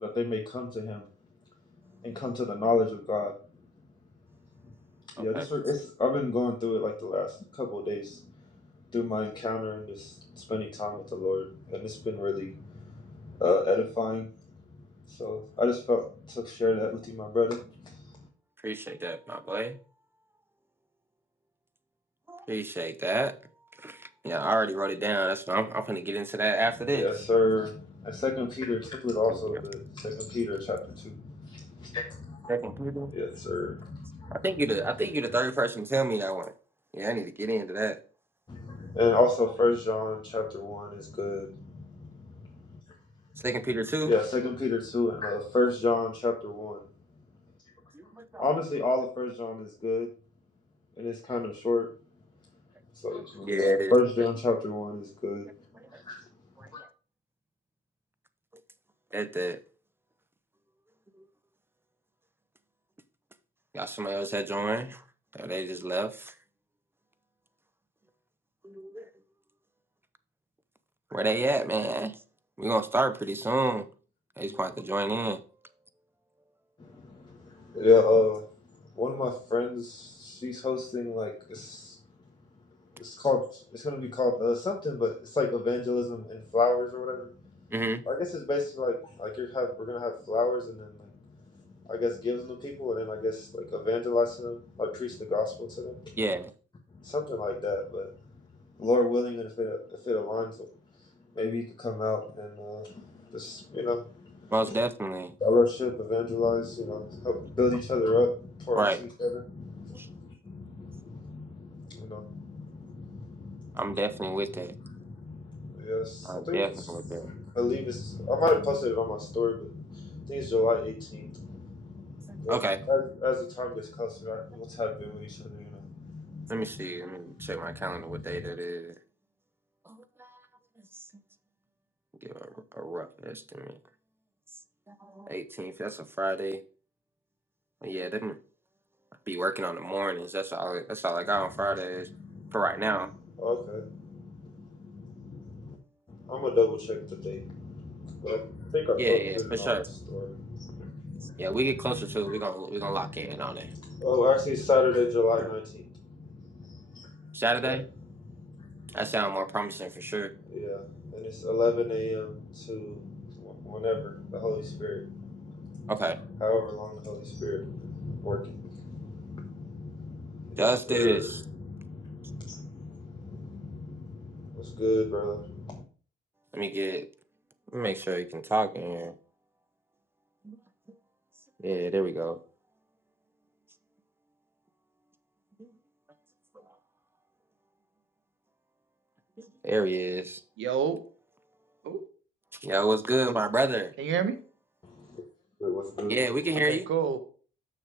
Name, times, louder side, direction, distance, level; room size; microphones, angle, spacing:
voice 1, 0.0-1.0 2.0-3.3 5.2-8.2 8.9-12.9 13.2-14.3 15.1-17.6 17.8-18.0 26.9-32.5 33.1-34.4 38.5-42.1 44.0-46.8 48.4-50.1 51.0-51.9 52.9-55.5 56.0-56.2 56.7-56.8 77.1-77.2 77.7-78.4 79.0-82.0 83.0-87.3 88.1-88.9 89.2-91.1 91.9-96.1 97.0-98.1 98.8-99.8 100.0-100.7 101.4-104.0 104.7-104.8 105.4-108.9 109.2-113.7 114.9-126.9 127.4-128.5 142.2-142.6 143.4-145.8 146.2-151.6 152.8-155.9 156.2-157.3 157.6-157.8 158.3-159.0 160.5-166.0 166.4-171.3 171.6-175.8 195.1-195.2 195.6-196.1, left 3 dB, 20° left, 1.5 m, -30 dB
voice 2, 5.2-5.5 18.6-19.8 22.3-23.3 23.8-27.1 29.3-29.6 32.5-33.1 34.3-36.5 36.9-38.0 43.4-44.1 47.9-48.4 53.4-53.9 56.6-56.7 59.1-59.6 63.7-65.0 65.3-66.3 68.6-69.1 71.1-72.2 72.6-73.8 74.4-75.4 87.7-88.0 96.2-96.5 104.5-105.3 108.7-109.0 109.9-110.1 113.8-114.7 116.2-117.3 122.3-122.8 126.5-129.0 129.9-130.3 132.2-133.7 134.9-136.6 137.8-138.4 139.3-142.1 142.5-143.1 149.0-149.9 151.4-153.7 155.4-155.5 157.3-157.8 158.9-160.3 165.9-166.2 170.6-171.4 176.5-177.1 177.7-179.1 180.4-180.6 181.6-182.4 189.6-190.4 192.6-193.9 196.1-196.9, right 2 dB, 10° right, 0.7 m, -30 dB
voice 3, 190.6-191.0 191.8-192.0 194.0-194.4 196.7-197.2, right 7 dB, 75° right, 1.2 m, -28 dB
6.6 x 6.3 x 4.9 m
cardioid pair, 90°, 20 cm